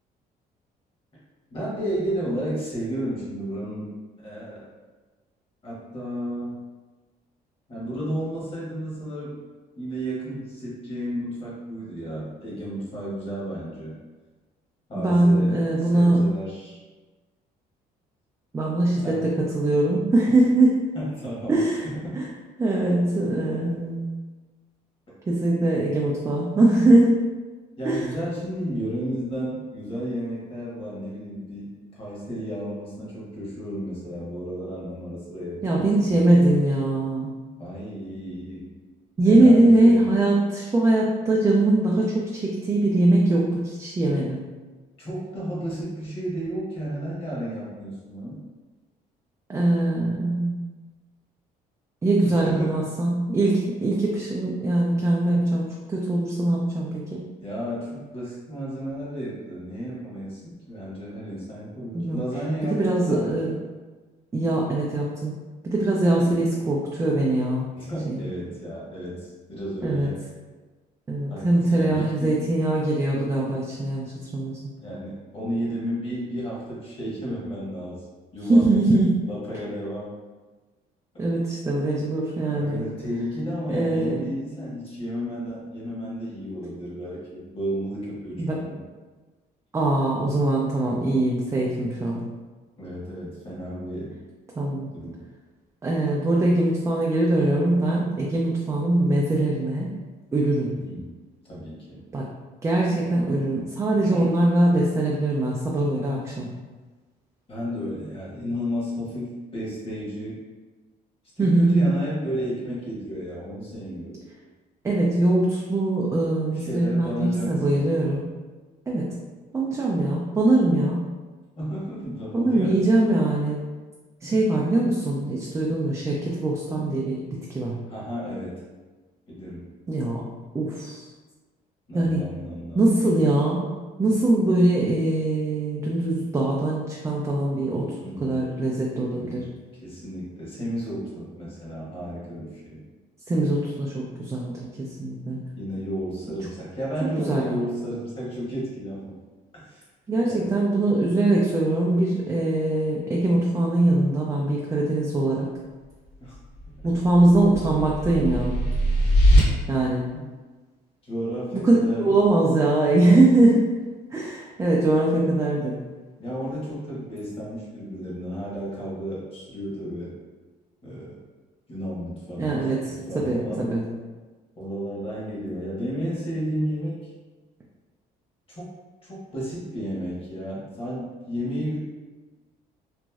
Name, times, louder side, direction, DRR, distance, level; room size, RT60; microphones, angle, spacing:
voice 1, 1.5-3.9 4.2-4.7 5.6-6.6 7.7-9.4 9.8-14.0 14.9-15.6 15.9-16.8 19.0-19.3 20.9-21.6 22.0-22.2 27.8-36.5 37.6-38.7 39.2-40.0 45.0-48.4 52.2-52.8 57.4-63.5 66.1-66.5 67.7-70.2 71.3-71.5 71.7-72.3 74.8-78.0 78.3-78.6 79.3-80.1 82.5-88.8 92.8-94.2 94.9-95.2 100.7-101.1 101.5-102.0 104.0-104.3 107.5-110.4 111.4-114.2 116.5-118.2 121.6-122.8 127.9-128.6 129.3-129.6 131.9-133.1 138.0-138.5 139.1-139.6 139.8-142.8 145.6-149.2 149.5-149.8 150.2-150.5 156.2-156.4 160.1-160.2 161.0-162.4 166.2-170.1 170.8-171.1 171.7-172.6 172.9-173.6 174.6-177.1 178.5-178.7 179.0-181.8, equal, 35° left, -6 dB, 1.2 m, -32 dB
voice 2, 14.9-16.3 18.5-20.9 21.5-21.9 22.1-22.2 22.6-24.1 25.3-27.2 27.8-28.1 35.6-37.3 39.2-44.4 49.5-50.6 52.0-57.2 61.9-62.2 62.6-63.5 64.3-65.3 65.6-67.7 68.1-68.2 69.8-70.1 71.1-74.6 78.5-79.2 81.2-82.9 83.7-84.2 88.4-88.6 89.7-92.2 94.6-94.9 95.8-99.9 100.3-100.7 102.1-102.3 102.6-106.5 111.4-112.0 114.8-118.3 118.9-119.1 119.5-121.1 122.3-123.6 124.2-127.2 127.5-127.8 129.9-130.3 130.5-131.1 131.9-132.2 132.7-133.7 134.0-137.9 138.2-139.5 143.3-145.4 147.0-147.6 150.1-155.5 156.8-158.6 159.7-160.1 161.5-163.6 164.1-165.8 172.4-173.8, right 2 dB, 20° right, -3 dB, 0.3 m, -22 dB
sound 1, 156.6-159.4, equal, 80° left, 1.5 m, -21 dB
3.0 x 2.5 x 2.4 m, 1.3 s
cardioid pair, 110°, 17 cm